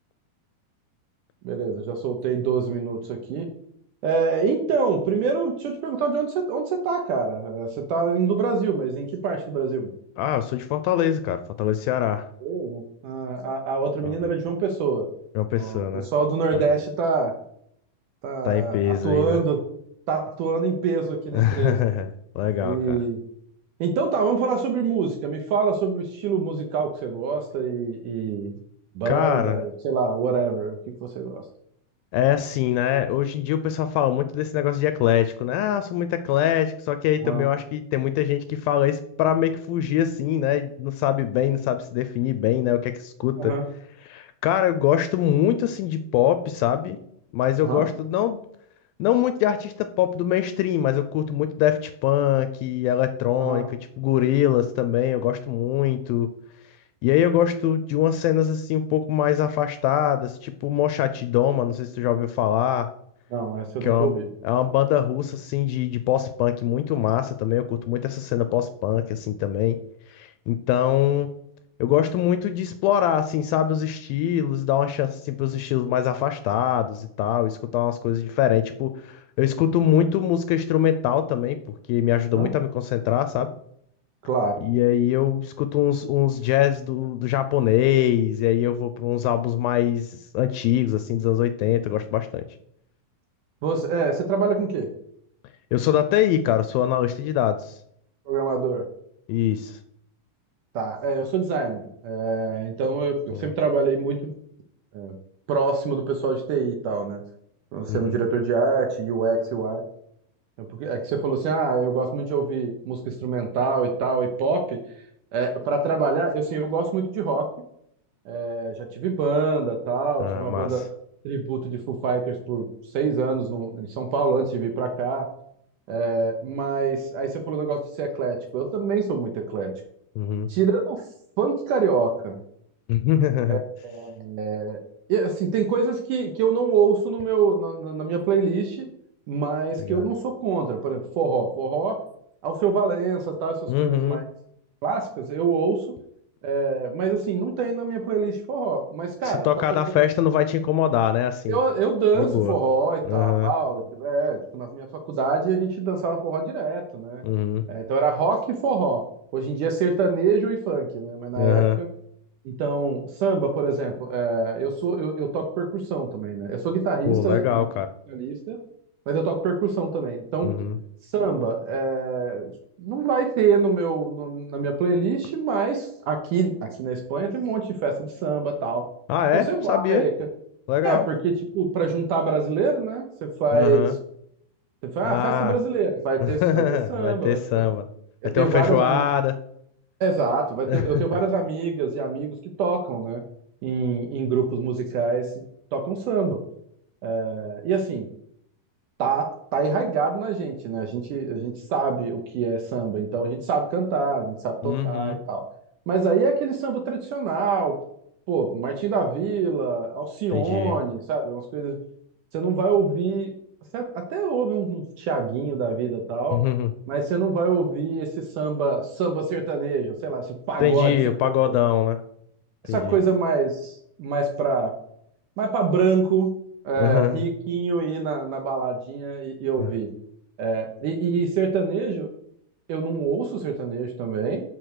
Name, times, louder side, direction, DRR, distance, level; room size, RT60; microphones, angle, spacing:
voice 1, 1.4-3.5 4.0-9.9 12.4-15.0 15.6-15.8 16.1-17.3 18.2-19.6 20.1-21.9 22.6-23.2 23.8-28.5 29.0-30.8 31.2-31.4 37.2-37.5 43.4-43.6 47.6-47.8 53.4-53.7 63.3-64.3 82.3-82.5 84.3-84.6 93.6-94.9 98.3-98.8 100.8-104.3 104.9-105.2 105.5-107.2 107.7-109.8 110.8-114.8 115.3-117.5 118.3-120.8 121.2-122.7 122.9-125.3 125.9-129.7 130.5-131.0 131.4-132.4 133.5-133.6 133.8-134.8 135.1-138.9 139.3-142.0 142.4-144.2 144.8-145.8 146.4-149.5 151.5-157.2 157.7-159.0 159.3-161.9 162.5-167.6 168.1-168.6 169.1-170.5 171.1-172.5 172.8-178.9 179.3-180.1 180.8-183.9 185.0-186.6 186.9-187.7 188.2-189.1 190.0-193.2 193.6-195.4 195.7-196.4 197.0-198.1 199.0-205.4 205.9-207.8 208.3-211.8 212.3-213.3 213.7-216.4 216.9-220.9 221.2-221.6 222.6-224.7 225.4-226.3 226.6-229.9 230.4-232.1 232.7-234.4, right 5 dB, 70° right, 4 dB, 2.0 m, -25 dB
voice 2, 10.2-12.3 14.0-14.3 15.4-16.1 16.5-16.7 18.4-19.4 21.3-22.1 22.4-23.0 29.1-29.6 32.1-43.5 44.1-47.0 47.3-48.4 49.0-56.3 57.0-62.9 63.8-64.1 64.4-69.8 70.1-71.3 71.8-81.6 81.9-83.5 84.6-92.4 95.7-97.7 99.3-99.8 103.3-103.5 107.9-108.2 120.2-120.7 130.2-130.5 132.9-133.6 139.8-140.1 143.7-144.2 149.2-151.6 152.2-152.5 153.1-153.5 157.2-157.6 161.4-161.8 167.1-167.9 170.4-170.8 179.1-180.0 180.7-181.0 183.5-183.9 185.0-185.5 186.2-187.9 188.3-189.3 190.7-190.9 204.6-205.2 210.3-210.8 216.3-216.7 220.6-222.0 222.7-223.0 226.8-227.2 229.6-229.7, left 11 dB, 80° left, 10 dB, 2.1 m, -23 dB
6.4 x 6.1 x 6.5 m, 0.70 s
omnidirectional pair, 4.5 m